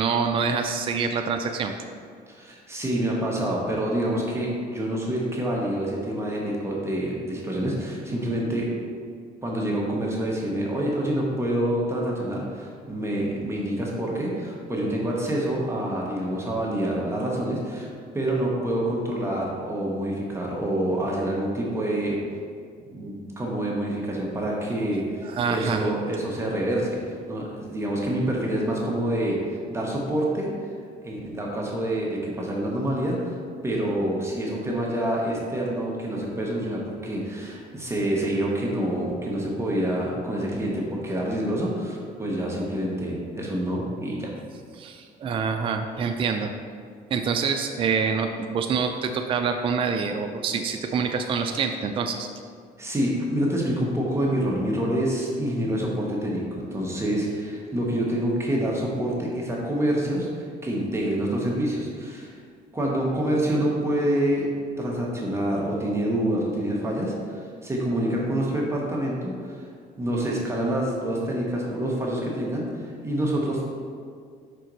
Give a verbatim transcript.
no, no dejas seguir la transacción. Sí, me ha pasado, pero digamos que yo no soy el que valida ese tema de, nego- de, de situaciones. Simplemente cuando llega un comercio a decirme, oye, oye, no puedo transaccionar, me, me indicas por qué, pues yo tengo acceso a, digamos, a validar las razones, pero no puedo controlar o modificar o hacer algún tipo de, mm, como de modificación para que Ajá. eso, eso se reverse, ¿no? Digamos que mi perfil es más como de dar soporte en dado caso de, de que pasara una anomalía, pero si es un tema ya externo que no se puede solucionar porque se, se dijo que no, que no se podía con ese cliente porque era riesgoso, pues ya simplemente es un no y ya. Ajá, entiendo. Entonces, eh, no- vos no te toca hablar con nadie o si, si te comunicas con los clientes, entonces. Sí, mira, te explico un poco de mi rol. Mi rol es ingeniero de soporte técnico. Entonces, lo que yo tengo que dar soporte es a comercios que integren los dos servicios. Cuando un comercio no puede transaccionar o tiene dudas o tiene fallas, se comunica con nuestro departamento, nos escalan las dudas técnicas o los fallos que tengan y nosotros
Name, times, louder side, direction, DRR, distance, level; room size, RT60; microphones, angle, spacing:
voice 1, 0.0-1.8 25.2-25.9 44.7-46.5 47.1-52.3, right 5 dB, 30° right, 5 dB, 0.4 m, -26 dB
voice 2, 2.3-8.7 9.4-17.9 18.1-22.2 22.9-29.4 29.7-30.5 31.0-33.3 33.6-44.3 52.8-62.3 62.7-64.5 64.8-69.7 70.0-72.6 73.0-73.6, right 1 dB, 15° right, -3 dB, 1.1 m, -27 dB
5.7 x 4.6 x 3.9 m, 2.1 s
cardioid pair, 110°, 17 cm